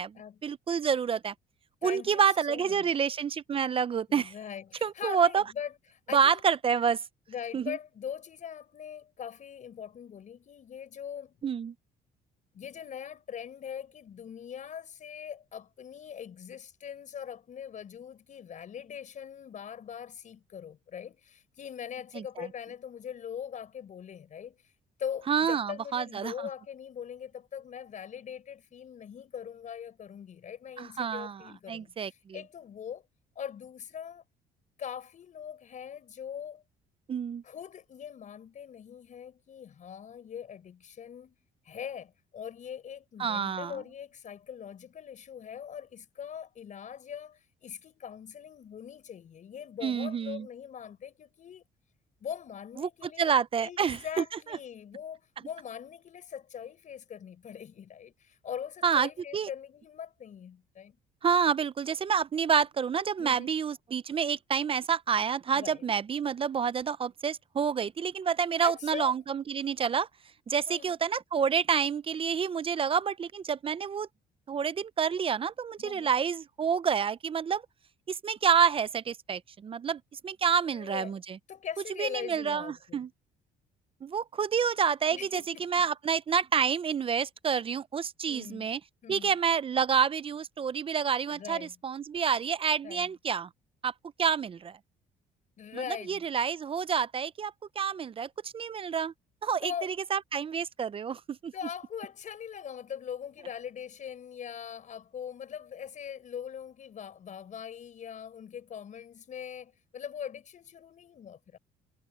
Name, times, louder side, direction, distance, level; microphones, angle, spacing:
voice 1, 0.0-1.3 1.8-4.3 4.8-5.4 6.1-7.1 7.5-7.8 11.4-11.7 22.1-22.4 25.3-26.3 30.8-31.4 31.7-32.4 37.1-37.4 43.2-43.8 49.8-50.5 52.8-52.9 53.2-54.2 58.8-59.5 61.2-70.1 70.5-74.1 74.5-77.6 78.1-81.4 82.0-83.1 84.0-88.8 89.1-93.5 93.8-93.9 94.2-94.8 95.7-99.1 99.4-101.5, right 7 dB, 30° right, 0.6 m, -28 dB
voice 2, 1.8-3.0 4.1-5.7 6.1-6.4 7.3-11.4 12.5-24.6 25.0-33.0 33.3-34.2 34.8-36.6 37.4-41.4 41.6-51.6 52.2-53.3 53.6-61.0 63.2-63.5 65.5-65.8 68.6-69.1 70.7-70.9 75.8-76.1 80.6-81.2 81.5-83.1 85.1-85.9 88.3-88.7 89.0-89.3 91.3-91.8 92.8-93.1 95.6-96.3 99.6-99.9 101.5-111.6, left 8 dB, 45° left, 6.1 m, -41 dB
cardioid pair, 110°, 17 cm